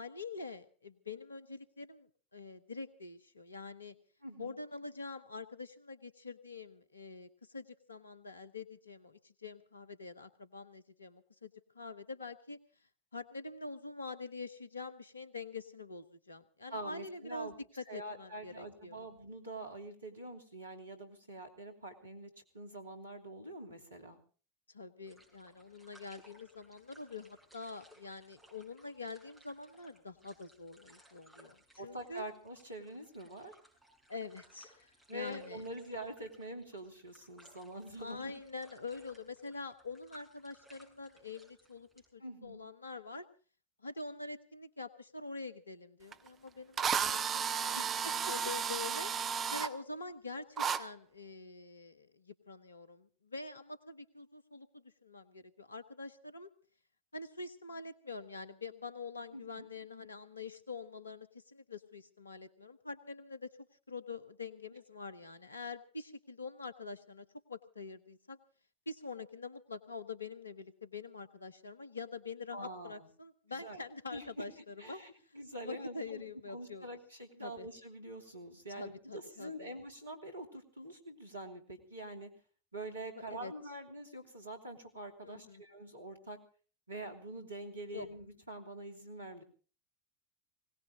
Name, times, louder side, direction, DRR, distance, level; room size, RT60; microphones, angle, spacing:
voice 1, 0.0-4.0 4.4-12.6 13.1-17.5 17.8-19.1 24.7-32.2 34.1-35.6 38.0-43.3 43.8-48.0 48.3-56.5 57.1-63.6 63.9-68.4 68.9-75.0 75.6-76.9 77.4-77.7 78.7-79.8 83.3-83.5 85.2-85.6 87.9-88.1, left 3 dB, 80° left, 13 dB, 1.3 m, -45 dB
voice 2, 4.2-4.5 16.7-17.5 17.9-24.2 31.8-33.5 35.1-38.3 42.2-42.6 47.7-48.3 59.3-59.7 72.5-73.1 73.5-73.8 74.1-74.4 74.8-76.2 76.5-82.3 82.7-86.4 86.9-89.4, right 1 dB, 80° right, 5 dB, 3.0 m, -45 dB
sound 1, 25.1-42.1, right 1 dB, 5° right, 7.0 m, -64 dB
Drill, 46.1-46.2 46.8-49.7 50.6-50.8, right 7 dB, 25° right, 1.0 m, -33 dB
20.5 x 18.5 x 3.8 m, 0.38 s
figure-of-eight pair, 80°, 0 cm